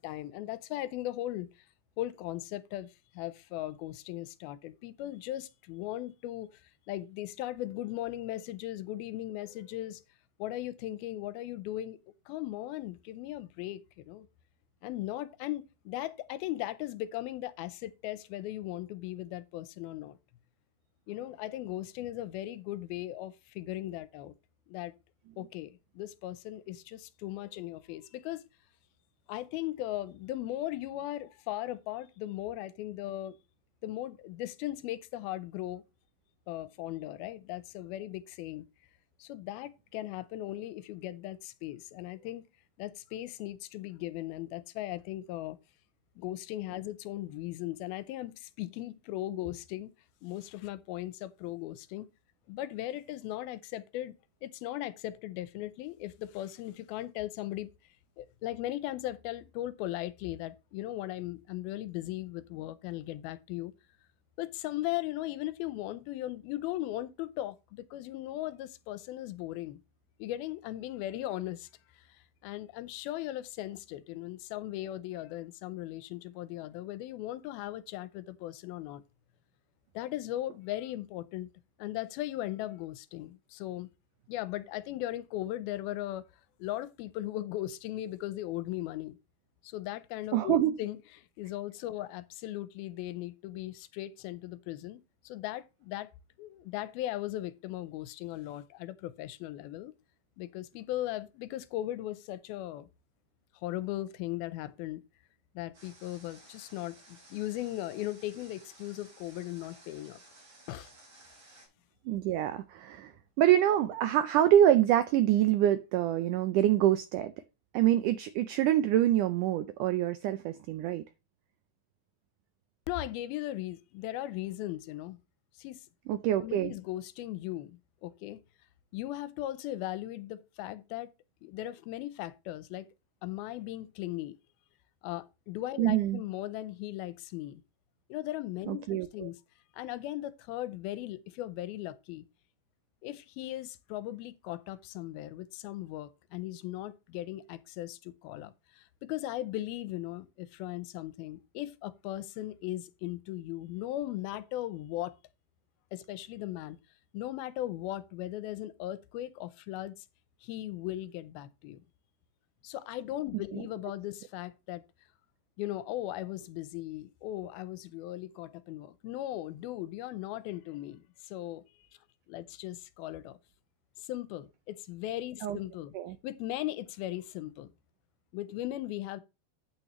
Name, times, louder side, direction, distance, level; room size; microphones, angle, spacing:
voice 1, 0.0-1.5 2.0-6.6 6.9-10.0 10.4-12.0 12.3-14.3 14.8-20.2 21.1-24.3 24.7-24.9 25.4-28.4 29.3-33.4 33.8-35.8 36.5-38.6 39.2-42.5 42.8-45.6 46.2-50.0 50.2-52.1 52.5-57.7 58.2-63.7 64.4-69.8 70.2-71.7 72.0-72.1 72.4-79.0 79.9-81.5 81.8-83.9 84.3-86.2 86.6-89.2 89.6-91.0 91.4-96.1 96.4-99.9 100.4-102.9 103.6-105.0 105.6-110.2 110.7-110.9 122.9-125.2 125.6-125.9 126.4-128.4 128.9-131.1 131.4-132.9 133.2-134.4 135.0-137.6 138.1-139.4 139.7-142.2 143.0-155.2 155.9-156.8 157.1-160.1 160.4-161.8 162.6-164.8 165.6-171.6 172.3-173.4 174.0-176.0 176.2-177.7 178.3-179.2, left 15 dB, 80° left, 2.4 m, -38 dB
voice 2, 90.3-90.8 112.1-113.1 113.4-117.3 117.7-121.0 126.1-126.7 135.8-136.2 138.7-139.3 163.5-163.6 175.4-175.6 175.9-176.2, right 12 dB, 90° right, 1.8 m, -26 dB
Water, 105.7-111.7, right 2 dB, 50° right, 7.0 m, -56 dB
8.9 x 8.9 x 3.0 m
omnidirectional pair, 4.4 m